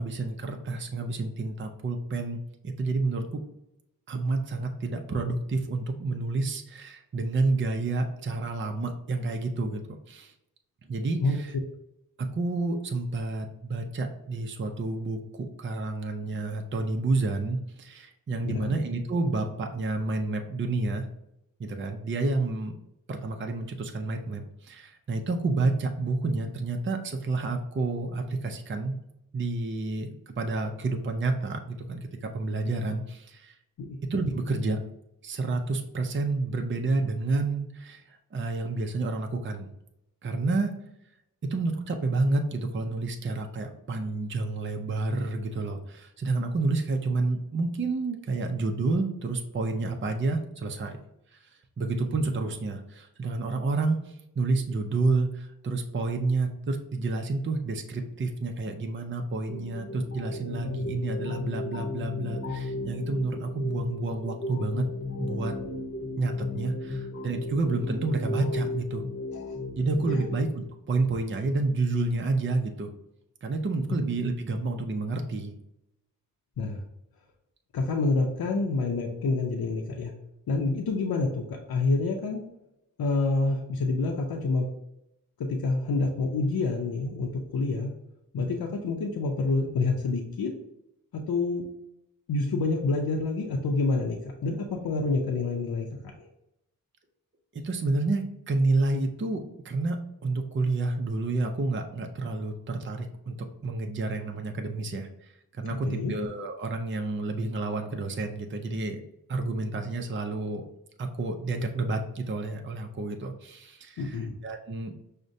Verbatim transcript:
ngabisin kertas, ngabisin tinta pulpen, itu jadi menurutku amat sangat tidak produktif untuk menulis dengan gaya cara lama yang kayak gitu, gitu. Jadi, Oke. aku sempat baca di suatu buku karangannya Tony Buzan, yang di mana Ya. ini tuh bapaknya mind map dunia, gitu kan. Dia yang pertama kali mencetuskan mind map. Nah, itu aku baca bukunya, ternyata setelah aku aplikasikan di kepada kehidupan nyata gitu kan, ketika pembelajaran, Mhm. itu lebih bekerja, seratus persen berbeda dengan, eee, yang biasanya orang lakukan. Karena, itu menurutku capek banget gitu kalau nulis secara kayak panjang lebar gitu loh. Sedangkan aku nulis kayak cuman mungkin kayak judul, terus poinnya apa aja, selesai. Begitupun seterusnya. Sedangkan orang-orang nulis judul, terus poinnya, terus dijelasin tuh deskriptifnya kayak gimana poinnya, terus jelasin lagi ini adalah bla bla bla bla. Yang itu menurut aku buang-buang waktu banget buat nyatetnya, dan itu juga belum tentu mereka baca gitu. Jadi aku lebih baik untuk poin-poinnya aja dan judulnya aja gitu. Karena itu menurutku lebih lebih gampang untuk dimengerti. Nah, Kakak menerapkan mind mapping kan jadinya nih, Kak, ya. Nah, itu gimana tuh, Kak? Akhirnya kan, eee, bisa dibilang Kakak cuma ketika hendak mau ujian nih untuk kuliah, berarti Kakak mungkin cuma perlu melihat sedikit atau justru banyak belajar lagi atau gimana nih, Kak? Dan apa pengaruhnya ke nilai-nilai Kakak nih? Itu sebenarnya ke nilai itu karena untuk kuliah dulu ya aku nggak nggak terlalu tertarik untuk mengejar yang namanya akademis ya. Karena aku tipe Oke. orang yang lebih ngelawan ke dosen gitu. Jadi argumentasinya selalu aku diajak debat gitu oleh oleh aku gitu. Mhm. Dan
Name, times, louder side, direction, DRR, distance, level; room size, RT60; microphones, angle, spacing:
voice 1, 0.0-2.4 2.6-3.4 4.1-10.3 10.9-11.5 12.3-21.1 21.6-22.7 23.1-28.9 29.3-33.6 34.1-34.8 35.2-39.7 40.2-40.8 41.5-51.0 51.3-51.5 51.8-64.8 65.2-65.5 66.2-69.0 69.8-72.9 73.4-75.5 97.5-109.0 109.3-110.6 111.0-114.9, right 3 dB, 35° right, 4 dB, 0.5 m, -29 dB
voice 2, 18.4-18.7 33.8-34.0 70.1-70.3 76.6-76.8 77.7-80.1 80.5-82.4 83.0-84.7 85.4-87.9 88.3-90.5 91.3-91.6 92.3-95.9 96.2-96.3 105.8-106.1 114.0-114.3, left 3 dB, 90° left, 1 dB, 0.5 m, -27 dB
sound 1, 59.5-70.5, left 3 dB, 40° left, 1.0 m, -35 dB
6.1 x 2.1 x 2.6 m, 0.84 s
wide cardioid pair, 65°, 35 cm